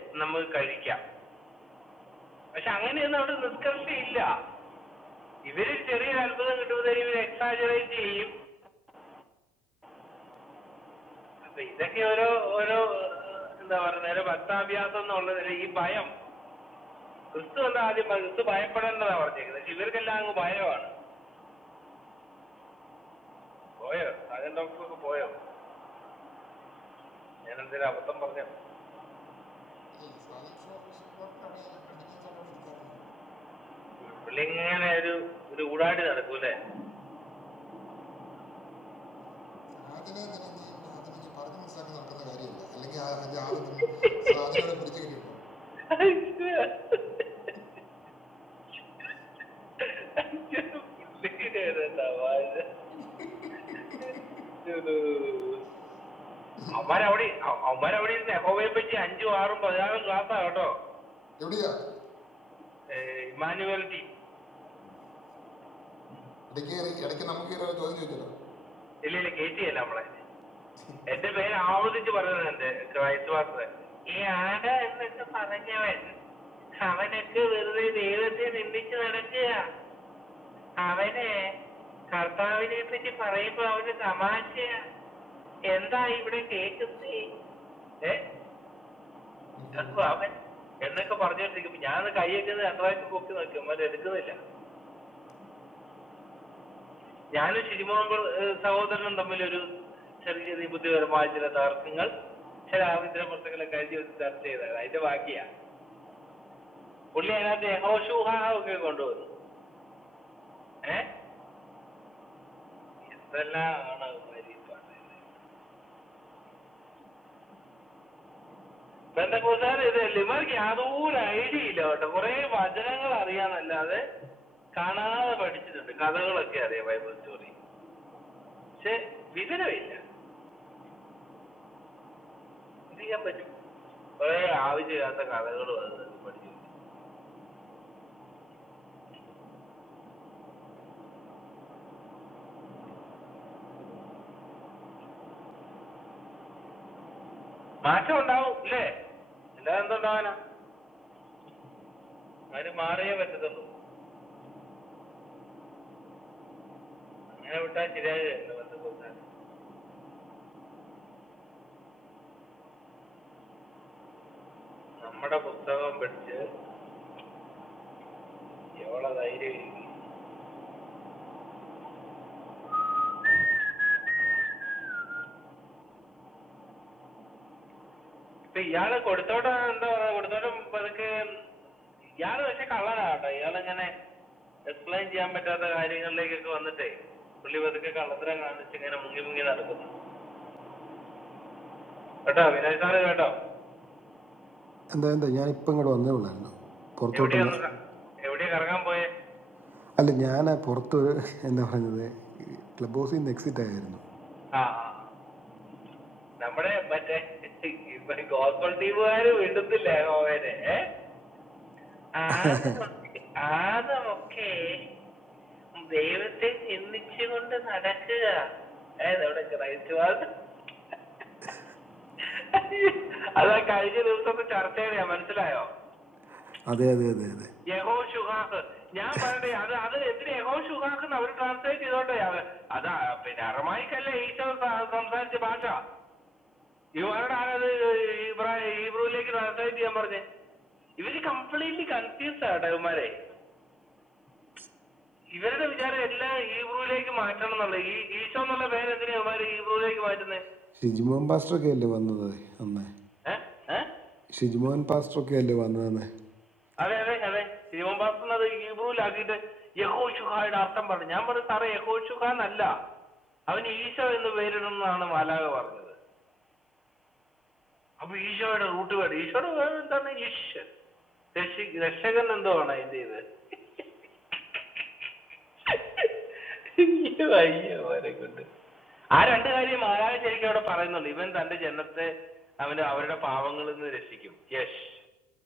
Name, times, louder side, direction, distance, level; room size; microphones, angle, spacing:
voice 1, 0.0-8.4 8.9-9.2 9.8-44.7 45.2-61.4 62.2-66.6 68.4-124.3 124.7-184.0 184.5-195.0 196.4-197.7 198.0-200.0 202.3-203.0 204.0-212.9 213.1-226.7 227.7-235.8 236.9-240.2 241.0-243.2 245.3-250.4 253.2-253.4 253.7-253.9 256.8-259.4 259.8-262.8 263.5-266.0 268.0-270.7 271.3-273.2 274.3-282.1 282.6-285.0, equal, ahead, 1.0 m, -31 dB
voice 2, 30.0-33.1 39.8-43.8 44.3-45.3 52.9-54.0 56.6-56.8 61.4-61.7 64.8-64.9 66.5-68.3 70.9-71.0 89.6-90.0, left 4 dB, 35° left, 2.6 m, -39 dB
voice 3, 194.9-196.5 197.0-197.5 200.0-204.0 212.3-212.8 221.4-221.7 226.3-227.5 229.1-229.4 250.8-252.9 254.3-256.1, right 4 dB, 20° right, 0.7 m, -27 dB
10.5 x 7.6 x 5.6 m
hypercardioid pair, 80°, 10 cm